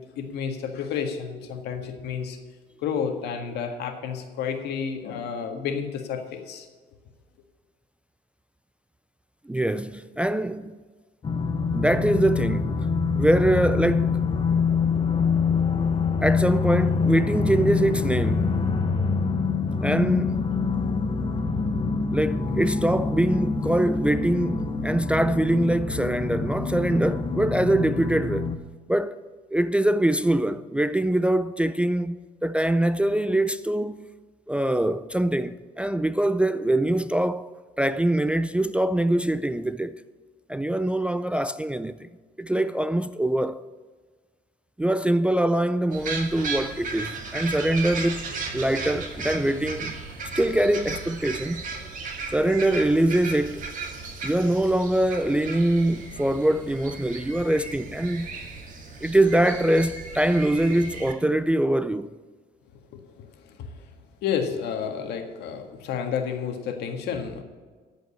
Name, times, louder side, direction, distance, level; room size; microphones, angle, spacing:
voice 1, 0.2-2.4 2.8-6.7 62.9-63.9 64.2-67.4, left 7 dB, 80° left, 1.7 m, -31 dB
voice 2, 9.5-10.8 11.7-12.9 13.2-14.2 16.2-18.6 19.8-20.5 22.1-28.5 28.9-29.2 29.5-34.1 34.5-39.9 40.5-42.1 42.4-43.6 44.8-48.3 48.5-49.9 50.4-51.6 52.3-53.7 54.2-58.3 59.0-62.1, right 1 dB, 5° right, 0.3 m, -23 dB
sound 1, 11.2-28.6, left 5 dB, 30° left, 1.0 m, -25 dB
sound 2, 45.9-61.1, right 4 dB, 50° right, 2.2 m, -35 dB
13.5 x 5.3 x 8.6 m
cardioid pair, 110°, 17 cm